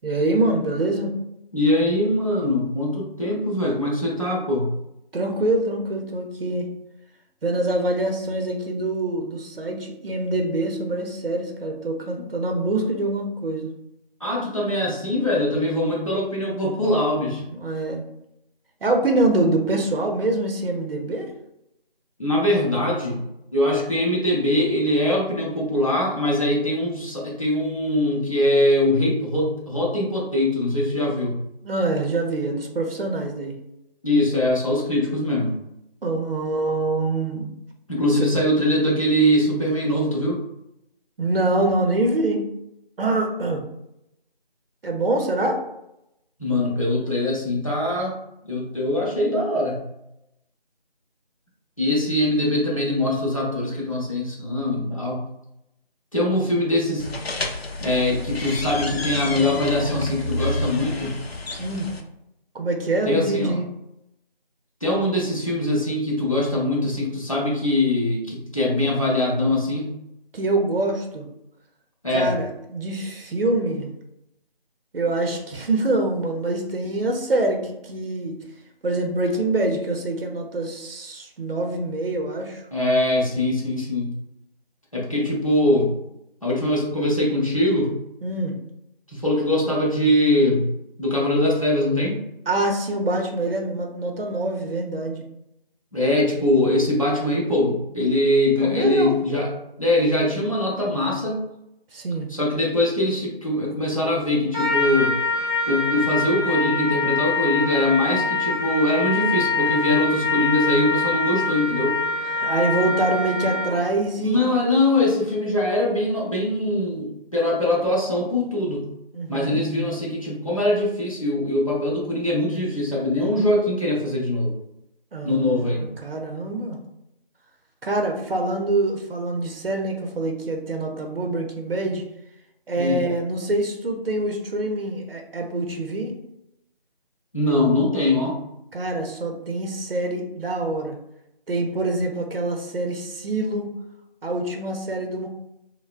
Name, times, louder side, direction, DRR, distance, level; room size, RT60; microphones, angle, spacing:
voice 1, 0.0-1.1 5.1-6.7 7.4-13.7 17.5-18.0 18.8-21.3 31.6-33.6 36.0-37.5 38.1-38.3 41.2-42.4 43.0-43.6 44.8-45.6 61.6-61.9 62.5-63.6 70.3-71.3 72.1-73.9 74.9-78.4 78.8-82.7 88.2-88.6 92.5-95.2 98.6-99.1 101.9-102.3 112.2-114.4 119.1-119.6 125.1-126.8 127.8-132.0 132.7-136.2 138.7-141.0 141.5-143.7 144.2-145.3, right 2 dB, 70° right, 3 dB, 0.6 m, -25 dB
voice 2, 1.5-4.7 12.2-12.3 14.2-17.4 22.2-23.2 23.5-31.4 34.0-35.6 37.9-40.4 46.4-48.2 48.4-49.8 51.8-55.2 56.1-57.1 57.8-61.1 63.1-63.6 64.8-69.9 72.0-72.3 82.7-84.1 84.9-85.9 86.4-87.9 89.1-90.6 91.0-92.2 95.9-99.5 99.8-101.4 102.3-105.1 105.7-112.0 114.2-118.8 119.3-124.5 125.2-125.9 132.8-133.0 137.3-138.4, left 1 dB, 35° left, -3 dB, 0.6 m, -22 dB
Door Opening, 57.0-62.0, left 2 dB, 80° left, 0.5 m, -30 dB
Trumpet, 104.5-113.9, left 4 dB, 35° right, 0.9 m, -24 dB
3.3 x 2.1 x 2.3 m, 0.85 s
figure-of-eight pair, 170°, 30 cm